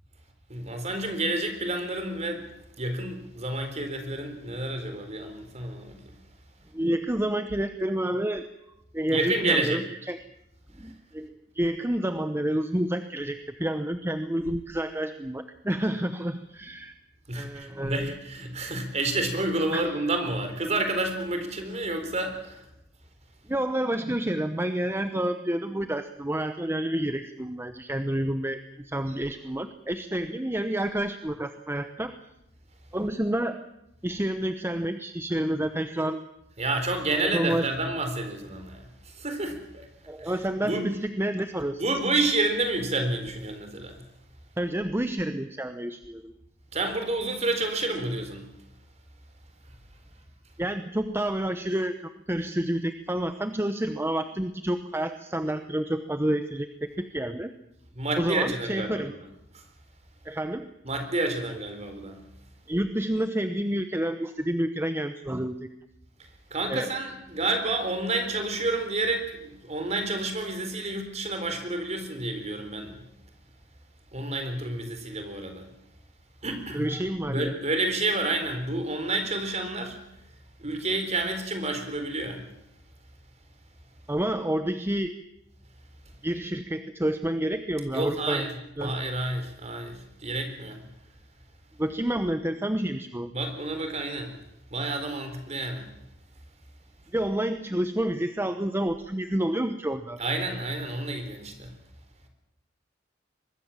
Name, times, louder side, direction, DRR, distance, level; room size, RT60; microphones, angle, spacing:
voice 1, 0.5-2.4 2.8-6.2 9.1-9.8 17.3-22.6 36.6-39.9 40.2-40.3 40.6-40.9 41.7-44.0 46.7-48.5 58.0-59.1 59.5-59.6 60.8-62.2 66.5-73.0 74.1-75.7 76.4-76.9 77.3-80.0 80.6-82.4 87.9-88.5 88.8-90.8 93.3-94.3 94.7-95.9 100.2-101.7, right 2 dB, 35° right, 6 dB, 4.1 m, -29 dB
voice 2, 6.7-8.5 8.9-10.2 10.8-16.9 17.3-18.1 19.7-20.0 23.5-32.2 32.9-33.7 34.0-36.2 37.2-37.7 40.1-41.8 44.6-46.3 50.6-57.5 58.2-59.1 60.2-60.7 62.7-65.7 66.7-66.9 76.7-77.6 84.1-85.2 86.2-88.5 88.8-88.9 91.8-93.3 97.1-100.2, right 1 dB, 15° right, 9 dB, 0.9 m, -29 dB
24.0 x 20.5 x 7.4 m, 0.87 s
head